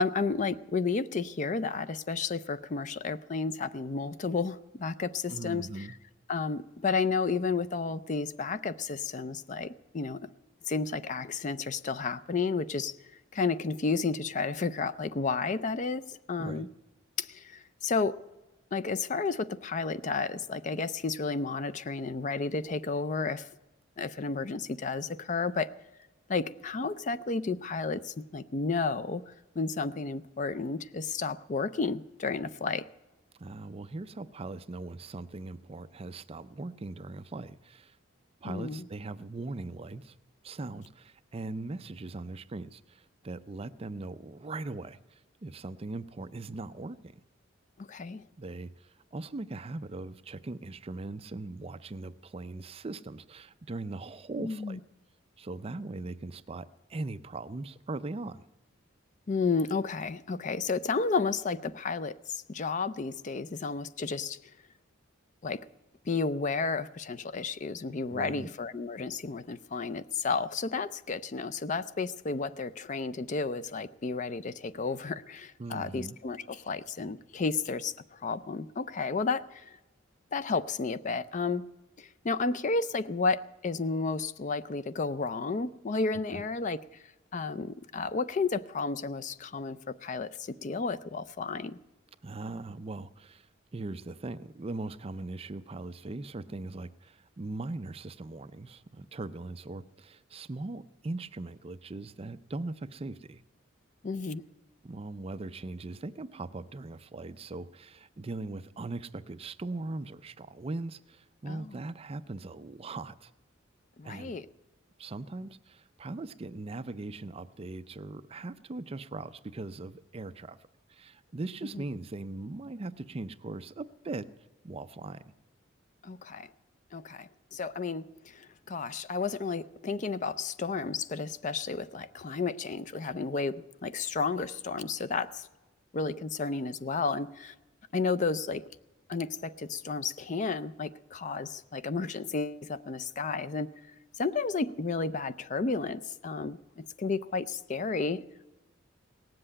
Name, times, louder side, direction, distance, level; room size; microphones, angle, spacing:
voice 1, 0.0-5.9 6.3-10.3 10.7-12.9 13.3-16.7 17.2-18.2 18.7-23.5 24.0-25.7 26.3-32.8 38.4-38.9 47.8-48.2 54.4-54.8 59.3-64.4 65.4-65.6 66.1-79.8 80.3-81.6 82.0-86.8 87.3-91.8 104.0-104.4 111.5-111.8 114.0-114.5 121.7-121.8 126.0-126.5 126.9-135.5 135.9-137.5 137.9-138.6 139.1-143.7 144.2-148.2, left 4 dB, 35° left, 0.4 m, -32 dB
voice 2, 5.3-6.0 16.4-16.7 33.4-38.0 38.4-40.2 40.4-47.2 48.4-54.8 55.4-58.4 68.1-68.5 75.6-76.2 86.3-86.4 92.2-103.4 104.8-113.3 114.0-114.3 115.0-120.6 120.9-124.3 124.6-125.2, right 2 dB, 30° right, 0.4 m, -40 dB
18.0 x 7.8 x 9.7 m
head